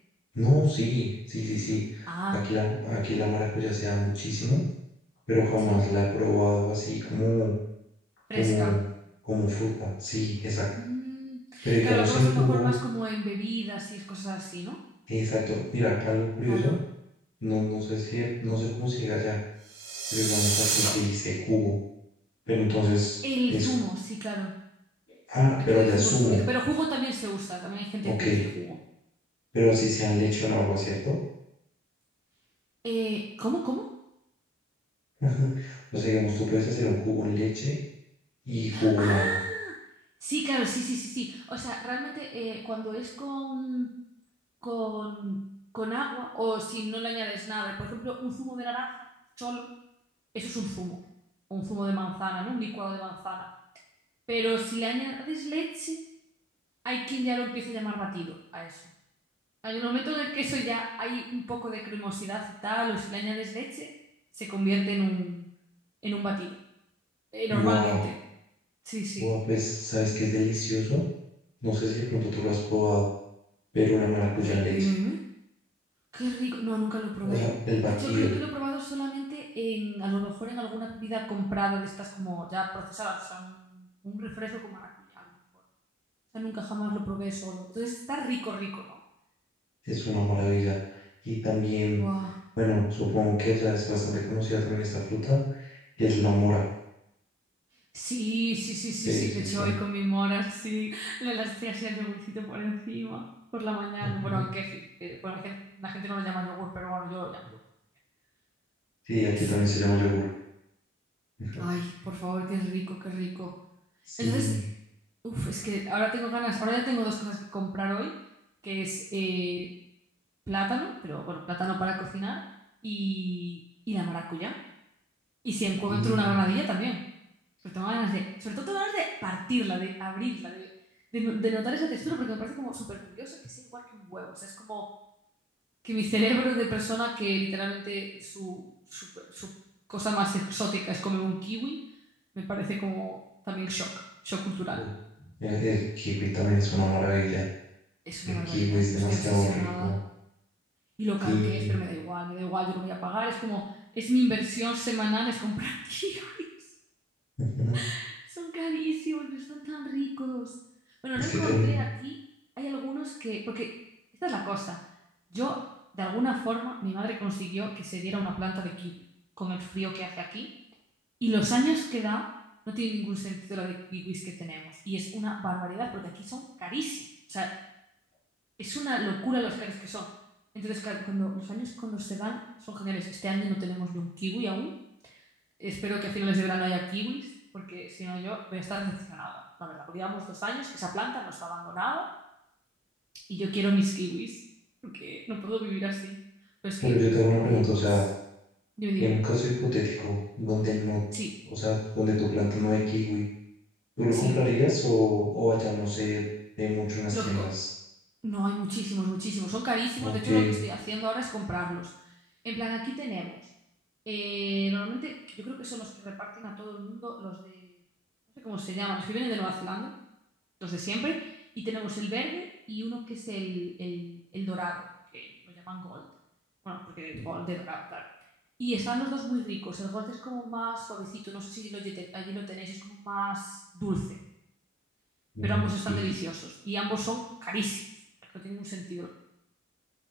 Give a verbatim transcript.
No, sí, sí, sí, sí. Ah, Aquí la, aquí la maracuyá se da muchísimo, pero jamás sí, la he probado así como, como, fresca. como fruta. Sí, exacto. Mm, Pero claro, lo digamos pruebas en a lo mejor más tu, como en bebidas y cosas así, ¿no? exacto. Mira, algo curioso, Claro. no, no sé si, no sé cómo se diga allá, pero digamos aquí se dice jugo. Pero entonces El es, zumo, sí, claro. ah, Aquí pero el allá es zumo se zumo. utiliza. Pero jugo también se usa. También hay gente Ok, que dice jugo. pero así sea en leche o en agua, ¿cierto? Eh, ¿cómo? ¿Cómo? O sea, digamos, tú puedes hacer un jugo en leche y jugo en agua. ¡Ah! Sí, claro, sí, sí, sí, sí. O sea, realmente eh, cuando es con, con, con agua o si no le añades nada, por ejemplo, un zumo de naranja solo, eso es un zumo. O un zumo de manzana, ¿no? Un licuado de manzana. Pero si le añades leche, hay quien ya lo empieza a llamar batido a eso. Hay un momento en el que eso ya hay un poco de cremosidad y tal, o si le añades leche, se convierte en un, en un batido. Eh, Wow, normalmente. Sí, wow, sí. pues, ¿sabes qué es delicioso? No sé si de pronto tú lo has probado, pero la A maracuyá en ver, dime, leche. dime. Qué rico. No, nunca lo O sea, probé. el De hecho, creo batido. que lo he probado solamente en, a lo mejor en alguna bebida comprada de estas como ya procesadas. O sea, un, un refresco con maracuyá, a lo mejor. O sea, nunca jamás lo probé solo. Entonces está rico, rico, ¿no? Es una maravilla. Y también, Buah. bueno, supongo que ya es bastante conocida también esta fruta, es la mora. Sí, sí, sí, sí, Sí, sí. De sí, hecho, hoy sí. con mi mora, sí, le las hacía así al yogurcito por encima, por la mañana. Bueno, Ujú. aunque sí, eh, bueno, la gente, la gente no lo llama yogur, pero bueno, yo lo llamo yogur. Sí, aquí también se llama Sí. yogur. Ujú. Ay, por favor, qué rico, qué rico. Entonces, Sí, uf, es que ahora tengo ganas, ahora ya tengo dos cosas que comprar hoy, que es eh, plátano, pero bueno, plátano para cocinar y, y la maracuyá. Y si encuentro una mm, granadilla también. Pero tengo ganas de, sobre todo tengo ganas de partirla, de abrirla, de, de, de notar esa textura, porque me parece como súper curioso que sea igual que un huevo. O sea, es como que mi cerebro de persona que literalmente su, su, su cosa más exótica es comer un kiwi, me parece como también shock, shock cultural. uf, el, el kiwi también es una maravilla. Es una El kiwi barbaridad, es yo estoy demasiado rico. obsesionada. Y lo caro que es, pero Y me da igual, me da igual, yo lo voy a pagar. Es como, es mi inversión semanal, es comprar kiwis. ujú, Son carísimos, pero están tan ricos. Bueno, no es que encontré ten- aquí, hay algunos que, porque esta es la cosa. Yo, de alguna forma, mi madre consiguió que se diera una planta de kiwi con el frío que hace aquí. Y los años que da, no tiene ningún sentido la de kiwis que tenemos. Y es una barbaridad, porque aquí son carísimos. O sea, es una locura los caros que son. Entonces, claro, cuando, los años cuando se dan son geniales. Este año no tenemos ni un kiwi aún. Espero que a finales de verano haya kiwis, porque si no yo voy a estar decepcionada. La verdad, porque llevamos dos años que esa planta nos ha abandonado y yo quiero mis kiwis, porque no puedo vivir así. Pero es pero yo tengo que, una pregunta, o sea, además, dime, en un dime. caso hipotético donde no, o Sí, sea, donde tu planta no hay kiwi, ¿tú lo sí. comprarías o, o allá no sé de mucho en las Lo tiendas? co- no, hay muchísimos, muchísimos. Son carísimos. De Ok, hecho, lo que estoy haciendo ahora es comprarlos. En plan, aquí tenemos. eh, normalmente, yo creo que son los que reparten a todo el mundo, los de. No sé cómo se llaman, los que vienen de Nueva Zelanda, los de siempre. Y tenemos el verde y uno que es el, el, el dorado, que lo llaman gold. Bueno, porque de gold de dorado, claro. Y están los dos muy ricos. El gold es como más suavecito. No sé si lo, allí lo tenéis, es como más dulce, pero mm, ambos están sí. deliciosos y ambos son carísimos. No tiene ningún sentido.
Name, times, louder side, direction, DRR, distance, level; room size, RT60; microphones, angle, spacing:
voice 1, 0.3-2.1 2.4-4.6 5.3-7.5 8.3-8.8 9.2-10.7 11.6-12.7 15.1-16.8 17.4-19.4 20.1-21.7 22.5-23.2 23.5-23.7 25.3-26.4 28.0-28.4 29.5-31.2 35.2-37.8 38.5-39.4 67.5-68.0 69.2-71.0 71.6-73.0 73.7-74.7 77.2-78.3 89.8-92.0 92.6-96.6 99.0-99.7 104.2-104.4 109.1-110.2 111.4-111.6 114.1-114.6 125.9-126.3 144.7-144.9 145.4-147.4 148.2-149.9 151.2-151.7 157.4-157.8 161.2-161.7 196.8-198.0 199.0-201.0 201.4-203.2 204.0-206.2 206.6-207.7 210.0-210.5 227.1-227.2 235.3-236.0, left 1 dB, 65° left, -7 dB, 1.4 m, -26 dB
voice 2, 2.1-2.5 5.7-5.8 8.3-8.8 10.8-14.8 16.5-16.8 23.2-24.6 25.7-28.8 32.8-33.9 38.7-39.8 40.2-44.0 44.6-49.0 49.4-49.7 50.3-51.0 51.5-53.5 54.3-56.0 56.8-58.8 59.6-63.9 64.4-65.5 66.0-66.6 67.3-68.2 68.9-69.3 74.3-75.2 76.1-77.5 78.0-85.2 86.3-89.0 92.0-92.4 97.9-103.2 103.5-107.6 109.2-109.5 111.6-113.6 114.2-114.5 115.2-118.1 118.6-119.7 120.5-122.4 122.8-124.5 125.4-127.1 127.6-130.7 131.1-134.9 135.8-138.6 138.9-139.5 139.9-141.8 142.4-143.2 143.5-143.9 144.2-144.8 148.1-150.0 151.0-156.4 157.7-160.5 161.0-162.2 162.6-163.7 164.2-164.8 165.3-165.6 165.9-169.0 169.4-170.5 171.2-172.3 172.7-177.5 178.6-180.1 180.5-182.4 182.7-184.7 185.1-185.2 185.6-187.3 187.5-192.1 193.3-194.4 194.8-196.2 196.6-197.0 197.4-197.8 198.8-199.1 201.1-201.3 204.1-204.4 207.1-207.5 208.2-211.9 212.4-213.5 214.1-217.7 218.4-219.9 220.6-224.9 225.1-225.3 225.6-226.1 226.7-228.0 228.6-234.2 235.4-237.8 238.3-239.1, right 1 dB, 15° right, -3 dB, 0.3 m, -32 dB
sound 1, 19.7-20.9, right 5 dB, 75° right, 0.8 m, -27 dB
7.0 x 2.4 x 2.8 m, 0.80 s
head